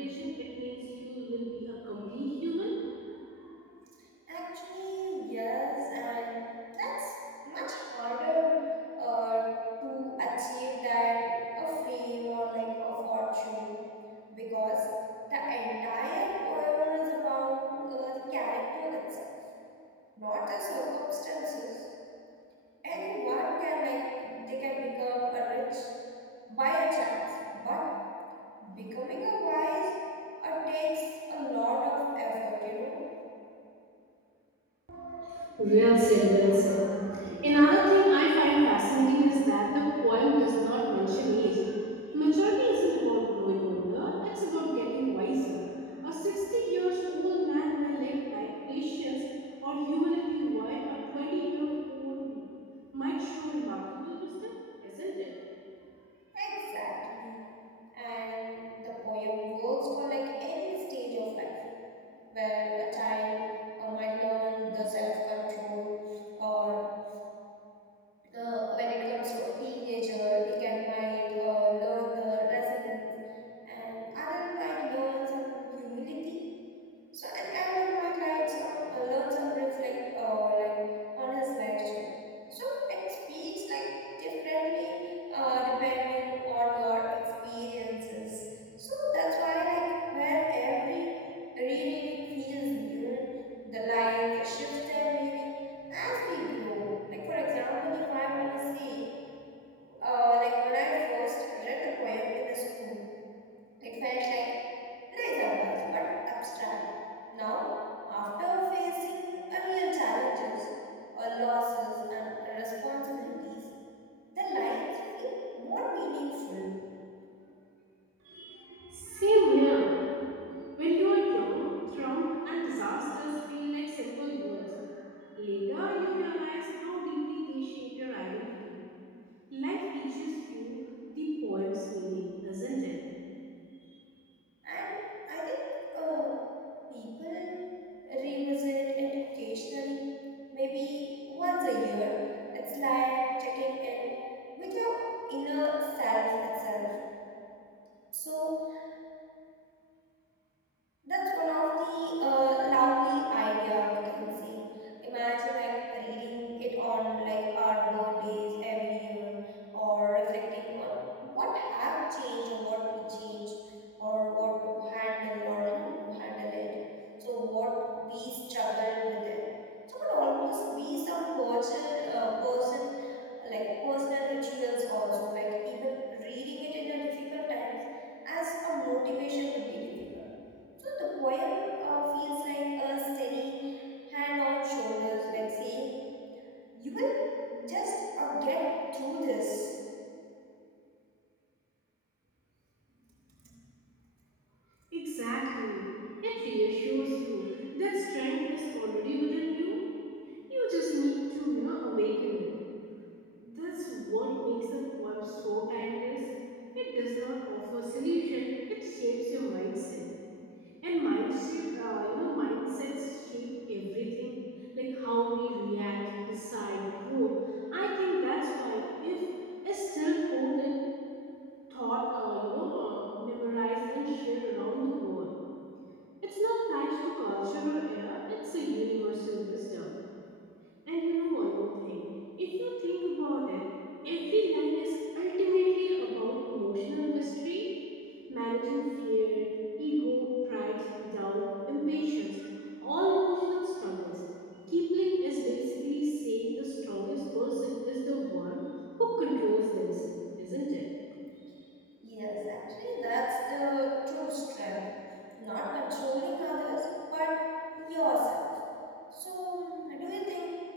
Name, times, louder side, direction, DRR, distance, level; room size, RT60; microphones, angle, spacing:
voice 1, 0.0-2.7 34.9-41.8 42.1-45.7 45.9-49.2 49.6-52.4 52.9-54.5 54.8-55.3 118.2-120.1 120.5-124.7 125.4-128.8 129.5-130.8 131.1-133.0 133.8-133.9 194.9-195.8 196.2-199.8 200.5-202.5 203.4-206.2 206.7-210.0 210.8-214.3 214.7-217.4 217.6-219.2 219.6-220.7 221.7-225.3 226.2-230.0 230.9-232.0 232.4-233.6 234.0-237.7 238.3-239.5 239.8-242.4 242.8-244.2 244.7-248.6 249.0-250.8, right 1 dB, 75° right, -3 dB, 3.3 m, -30 dB
voice 2, 4.3-6.4 6.7-7.0 7.4-8.6 9.0-9.5 9.8-13.8 14.3-14.8 15.3-19.3 20.2-21.9 22.8-25.9 26.5-27.3 27.5-27.9 28.6-29.9 30.4-31.0 31.3-33.0 56.3-57.5 57.9-61.5 62.3-63.5 63.8-66.0 66.4-66.8 68.3-73.1 73.7-76.5 77.1-80.8 81.2-82.1 82.5-83.9 84.2-88.4 88.8-91.2 91.6-93.2 93.6-95.6 95.9-99.1 99.9-103.0 103.8-104.5 105.1-106.8 107.3-107.7 108.0-110.7 111.1-113.6 114.4-116.7 134.6-135.0 135.3-136.4 136.9-137.6 138.0-140.0 140.5-142.2 142.5-144.2 144.5-145.0 145.3-146.9 148.1-148.9 151.0-159.4 159.7-161.0 161.2-163.5 164.0-166.7 167.2-169.4 169.9-177.8 178.2-180.3 180.8-186.0 186.7-187.2 187.5-188.7 188.9-189.7 252.0-254.8 255.4-257.4 257.7-258.4 259.1-260.5, right 1 dB, 50° right, -3 dB, 7.2 m, -32 dB
25.5 x 16.5 x 8.2 m, 2.6 s
head